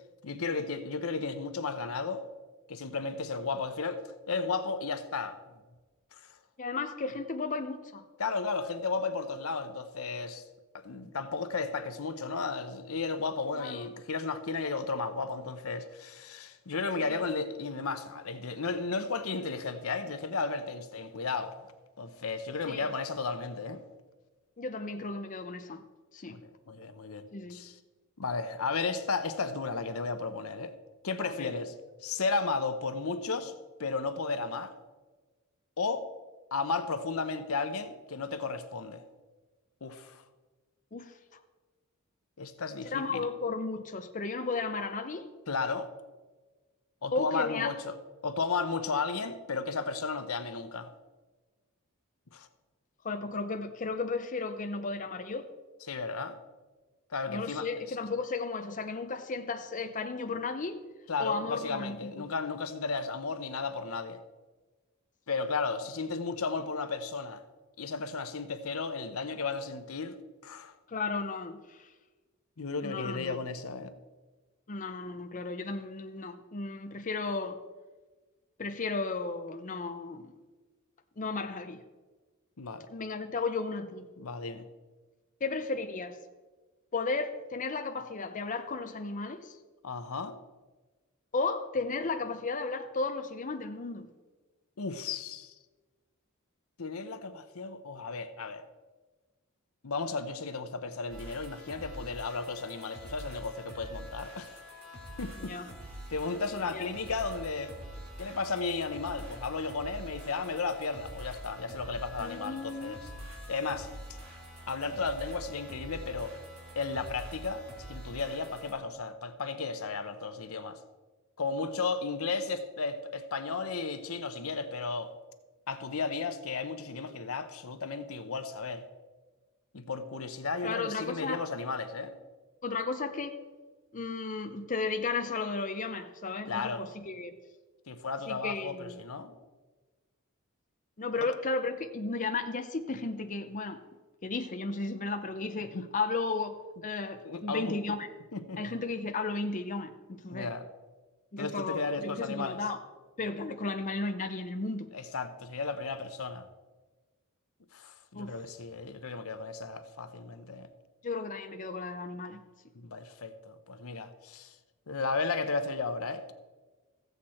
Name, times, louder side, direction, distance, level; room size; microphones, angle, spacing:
voice 1, 0.2-2.2 2.7-4.0 4.3-5.4 6.2-6.3 8.2-10.4 10.7-21.7 22.0-23.8 26.3-27.8 28.2-30.7 31.0-31.7 32.0-33.5 33.8-34.7 35.8-36.1 36.5-39.0 39.8-40.2 42.4-43.3 45.5-45.9 47.0-47.9 48.2-50.9 52.3-52.5 55.9-56.4 57.1-58.0 61.1-64.2 65.3-67.4 67.8-70.2 70.4-70.7 72.6-73.9 82.6-82.9 84.2-84.7 89.8-90.3 94.8-95.5 96.8-98.7 99.8-104.6 105.2-105.6 106.1-107.7 108.2-113.0 113.5-113.9 114.7-116.3 116.8-120.8 121.4-125.1 125.7-128.8 129.7-132.2 136.5-136.8 137.9-139.3 141.2-141.3 145.7-145.9 147.2-147.9 148.3-148.6 150.3-150.6 151.4-152.6 154.9-156.5 157.7-160.7 162.7-164.5 164.9-166.3, left 4 dB, 80° left, 0.8 m, -34 dB
voice 2, 6.6-8.0 13.5-13.9 17.0-17.2 22.6-22.9 24.6-25.8 26.1-26.4 27.3-27.6 31.2-31.5 40.9-41.1 42.9-45.3 47.1-47.7 53.0-55.5 57.3-60.8 61.2-62.3 70.9-71.9 72.8-73.4 74.7-77.6 78.6-80.3 81.2-81.8 82.9-84.1 85.4-86.2 86.9-89.6 91.3-94.1 105.4-105.7 106.7-106.9 112.2-112.9 130.6-131.4 132.6-133.4 133.9-137.4 138.3-139.0 141.0-143.8 144.2-148.1 148.6-150.5 151.3-152.8 153.2-154.9 158.1-158.3 161.0-162.4, left 3 dB, 35° left, 0.6 m, -34 dB
sound 1, 101.1-118.7, equal, 85° right, 2.9 m, -46 dB
14.5 x 8.2 x 4.3 m
head